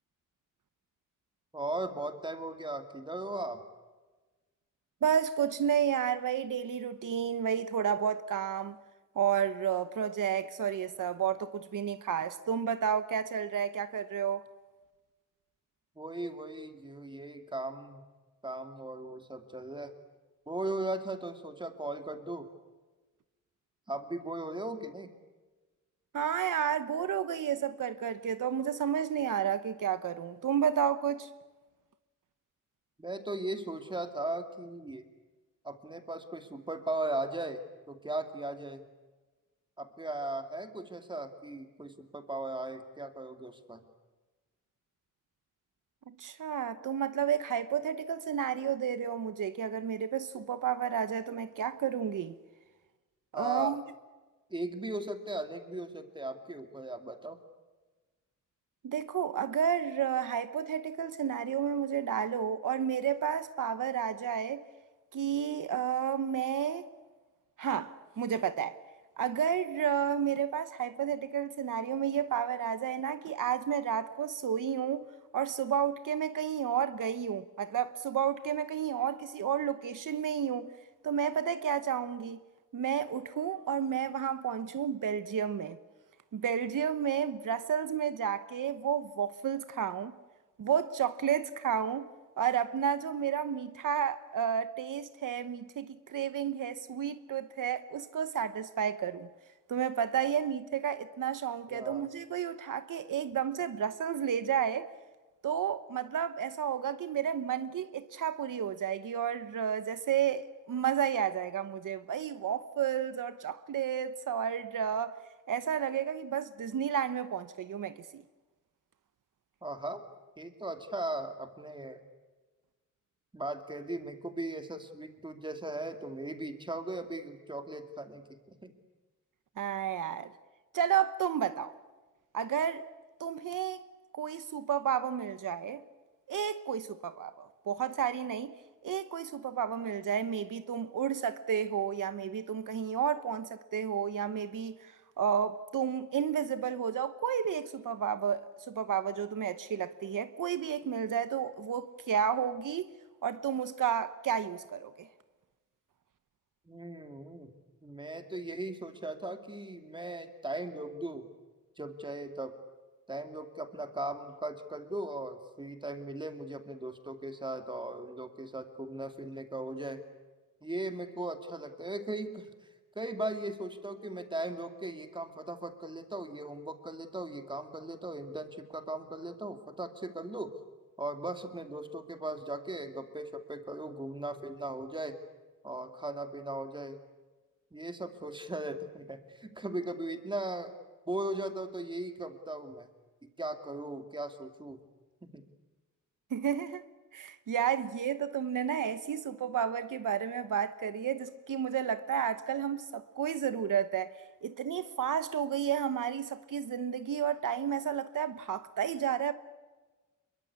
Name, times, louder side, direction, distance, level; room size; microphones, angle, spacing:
voice 1, 1.5-3.6 16.0-18.0 18.4-19.9 20.5-22.5 23.9-25.1 33.0-35.0 35.6-37.6 37.9-38.9 39.8-43.8 53.3-53.7 54.5-57.4 101.7-102.1 119.6-120.0 120.4-122.0 123.3-128.2 128.6-128.7 156.7-157.5 157.8-161.3 161.8-162.5 163.1-170.0 170.6-172.5 173.0-180.5 181.0-185.1 185.6-187.0 187.7-190.7 191.1-192.9 193.4-194.8 195.2-195.4, right 2 dB, 15° right, 2.7 m, -38 dB
voice 2, 5.0-8.8 9.2-14.4 26.1-31.3 46.1-52.4 53.3-53.8 58.8-64.6 65.1-66.9 67.6-68.8 69.2-75.0 75.3-80.7 81.0-82.4 82.7-85.8 86.3-90.1 90.6-92.1 92.4-99.3 99.7-104.9 105.4-115.2 115.5-118.2 129.6-130.3 130.7-131.7 132.3-132.8 133.2-133.8 134.1-135.8 136.3-138.5 138.8-152.9 153.2-155.1 196.3-196.8 197.1-204.1 204.4-209.3, right 8 dB, 85° right, 1.1 m, -31 dB
28.5 x 23.0 x 8.4 m
wide cardioid pair, 170°, 31 cm